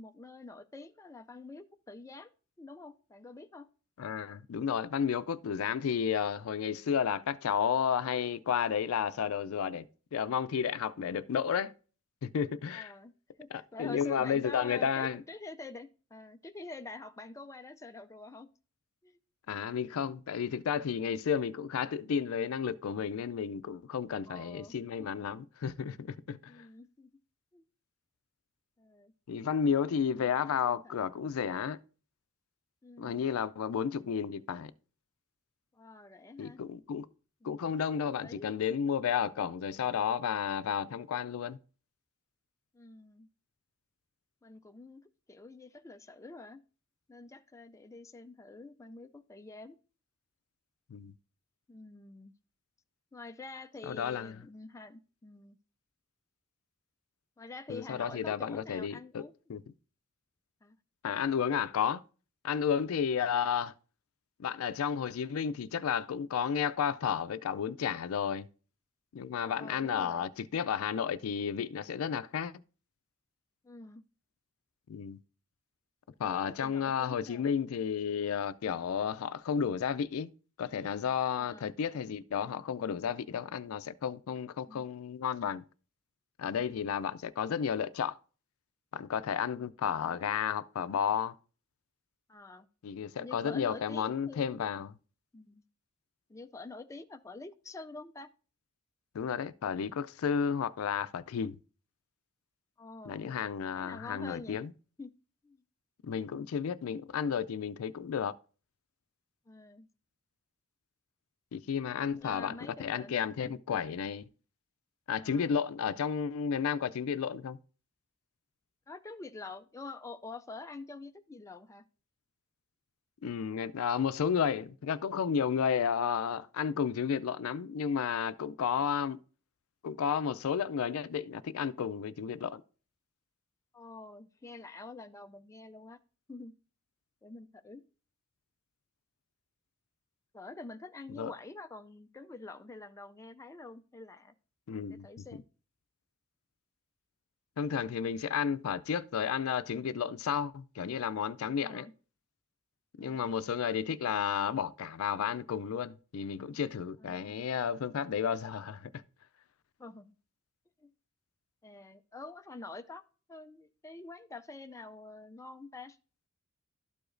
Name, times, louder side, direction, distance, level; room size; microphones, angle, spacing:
voice 1, 0.0-2.3 2.6-3.7 12.7-13.1 13.4-18.5 19.0-19.2 24.3-25.1 26.5-27.1 27.5-27.6 28.8-29.1 30.1-31.1 32.8-33.3 35.7-36.6 38.2-38.5 42.7-43.3 44.4-46.6 47.1-49.8 51.7-52.3 53.1-55.6 57.4-59.3 60.6-60.8 69.4-70.2 73.6-74.0 76.3-77.5 81.4-81.7 84.6-84.8 89.9-90.4 92.3-92.7 93.2-94.6 95.3-95.6 96.3-98.3 102.8-103.3 103.8-104.6 105.0-105.1 105.4-105.6 109.5-109.9 112.0-113.6 115.2-115.5 118.9-121.8 133.7-136.0 136.3-136.5 137.2-137.8 140.3-144.3 144.9-145.4 151.6-151.9 153.0-153.4 157.0-157.4 159.8-160.1 160.8-160.9 161.6-163.0 163.3-166.0, left 3 dB, 15° left, 0.3 m, -47 dB
voice 2, 4.0-9.9 10.1-11.7 12.2-12.9 13.5-15.2 19.5-26.6 29.3-31.8 33.0-34.7 36.4-37.1 37.4-41.6 50.9-51.1 53.9-54.4 57.7-59.2 59.5-59.6 61.0-62.0 62.4-63.7 64.4-68.5 69.1-72.5 74.9-75.2 76.2-80.3 80.6-85.6 86.4-88.2 88.9-91.3 92.8-94.9 99.1-101.6 103.1-104.7 106.0-108.3 111.5-114.3 115.1-117.6 123.2-129.2 129.8-132.6 141.2-141.3 144.7-145.1 147.6-151.9 153.0-158.9, left 7 dB, 90° left, 0.4 m, -32 dB
12.0 x 4.9 x 2.5 m
head